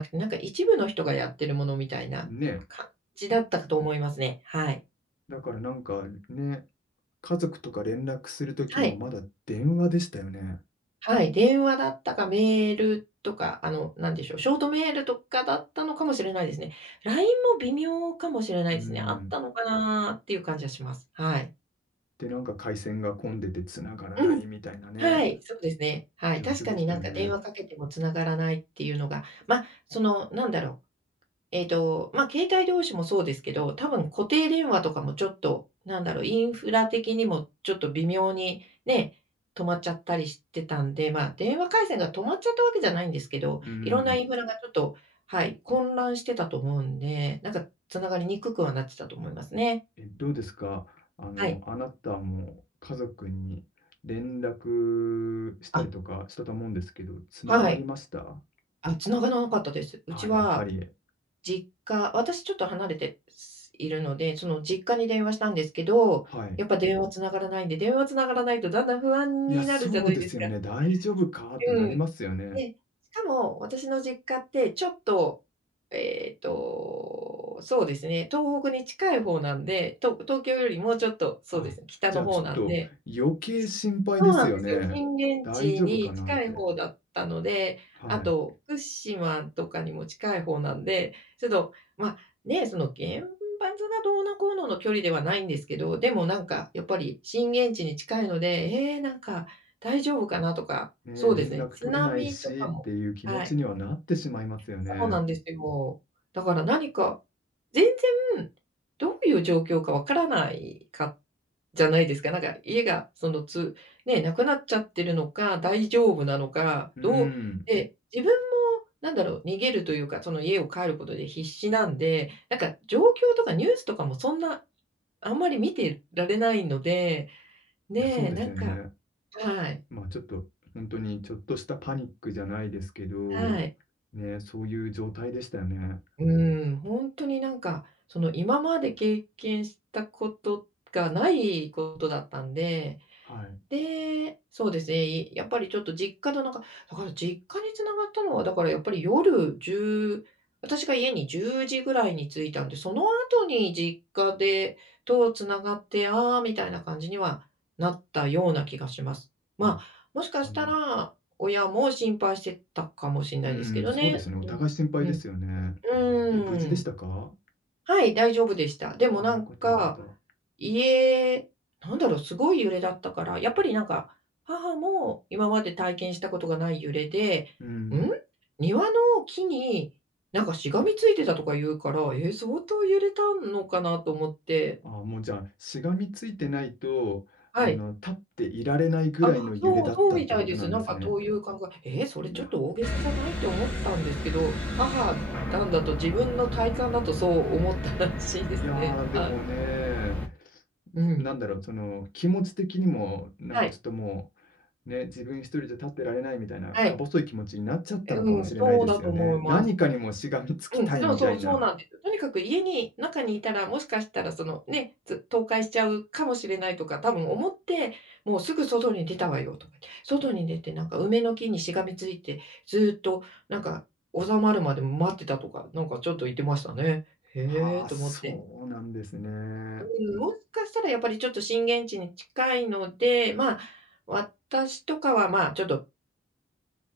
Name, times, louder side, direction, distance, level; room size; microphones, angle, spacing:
voice 1, 0.0-2.2 2.7-2.8 3.2-4.8 8.7-8.9 11.0-13.0 13.2-21.5 24.2-24.4 25.0-30.7 31.5-35.6 35.9-38.5 38.9-39.1 39.6-43.6 43.8-44.9 45.3-47.6 47.9-49.8 51.4-51.5 55.7-55.8 57.5-57.8 58.8-60.6 61.4-61.6 61.9-63.1 63.4-63.5 63.8-66.2 66.7-70.3 71.6-72.0 72.5-72.7 73.1-75.3 75.9-77.1 77.5-81.7 82.0-82.8 84.2-86.9 87.1-91.6 92.0-92.1 92.4-99.6 99.8-100.8 101.2-102.8 103.3-103.5 105.0-105.9 106.3-107.1 107.7-108.4 109.0-111.1 111.7-117.3 117.7-117.8 118.1-124.5 125.2-127.4 127.9-128.7 129.3-129.8 133.3-133.7 136.2-137.8 138.1-140.6 140.9-142.9 143.7-150.2 150.7-157.4 157.8-159.2 159.6-161.1 161.4-164.6 165.0-165.2 165.8-166.8 167.9-169.9 170.6-171.4 171.8-174.0 174.5-177.4 177.9-178.2 178.6-179.8 180.3-184.8 187.5-187.8 189.2-189.3 189.6-195.2 195.5-199.3 201.0-201.3 203.5-203.7 206.7-206.9 208.1-209.6 210.7-211.8 212.0-219.5 219.8-223.8 224.1-227.0 227.3-228.4 229.8-232.1 232.4-233.8 234.1-234.2 234.5-235.8, right 1 dB, 35° right, 1.1 m, -27 dB
voice 2, 2.2-2.6 5.3-6.6 7.2-9.2 9.5-10.6 18.7-19.3 22.2-25.2 26.4-27.3 43.6-44.1 50.0-50.8 51.2-52.6 52.8-53.6 54.0-58.4 60.1-60.8 66.3-66.6 69.5-72.6 81.5-81.7 82.1-82.7 83.1-85.0 85.4-86.6 88.0-88.3 101.1-105.2 117.0-117.6 128.0-128.9 129.9-130.4 130.7-133.6 134.1-136.0 143.2-143.5 159.6-159.7 160.4-160.7 163.5-165.7 166.3-167.3 169.1-169.2 169.6-170.1 177.6-178.0 184.8-187.2 187.6-190.2 190.5-191.1 192.2-192.5 198.6-200.2 201.2-204.3 204.9-210.6 210.9-211.6 227.5-229.9, left 1 dB, 50° left, 0.6 m, -31 dB
sound 1, 192.8-200.3, left 1 dB, 10° left, 0.7 m, -32 dB
3.6 x 2.7 x 2.2 m
head